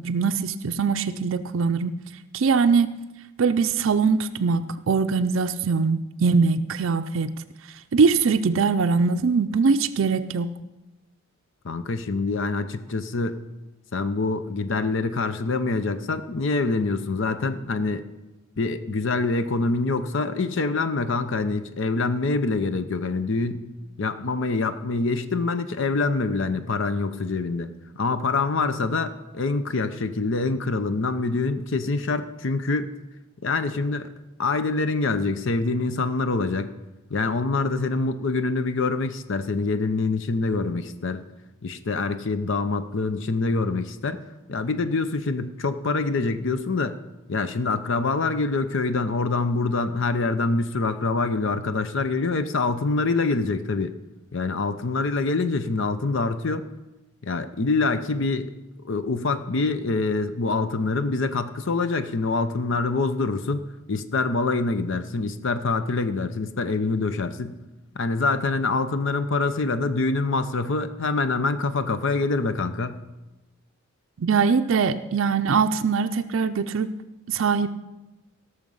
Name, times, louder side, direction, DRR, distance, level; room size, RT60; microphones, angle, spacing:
voice 1, 0.0-1.9 2.3-2.9 3.4-7.3 7.7-10.6 74.2-76.9 77.3-77.7, right 5 dB, 65° right, 8 dB, 0.4 m, -22 dB
voice 2, 11.6-13.4 13.9-18.0 18.6-23.6 24.0-27.7 28.0-32.9 33.4-34.1 34.4-36.7 37.1-41.3 41.6-44.2 44.5-47.0 47.3-54.0 54.3-56.7 57.2-58.5 58.8-63.6 63.9-67.6 68.0-73.0, left 3 dB, 65° left, 11 dB, 0.7 m, -25 dB
17.5 x 6.5 x 5.5 m, 1.0 s
head